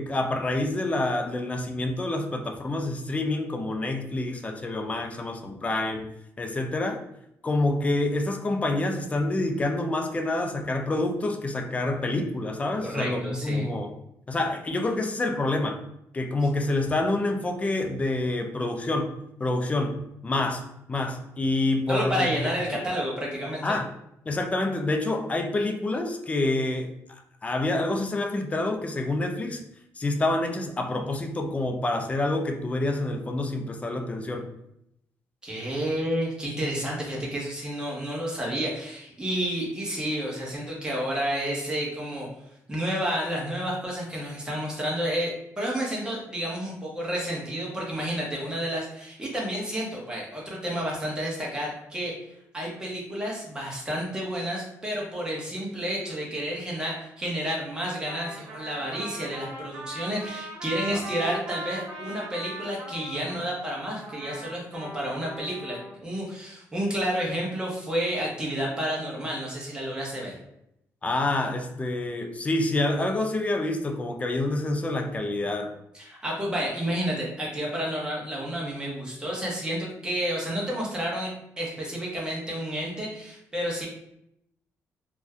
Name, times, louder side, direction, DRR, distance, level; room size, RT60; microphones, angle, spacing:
voice 1, 0.0-6.1 6.4-7.0 7.4-13.9 14.3-15.8 16.1-19.1 19.4-22.5 23.6-23.9 24.3-29.6 30.0-34.5 60.9-61.0 71.0-75.8, left 2 dB, 20° left, 5 dB, 0.4 m, -27 dB
voice 2, 12.8-13.7 21.9-23.6 35.4-42.3 42.7-52.1 52.5-70.4 75.9-81.3 81.6-83.9, equal, 15° right, -3 dB, 0.9 m, -30 dB
Trumpet, 58.0-63.5 64.0-65.9, right 1 dB, 85° right, 0.9 m, -39 dB
2.6 x 2.2 x 3.4 m, 0.79 s
cardioid pair, 120°, 6 cm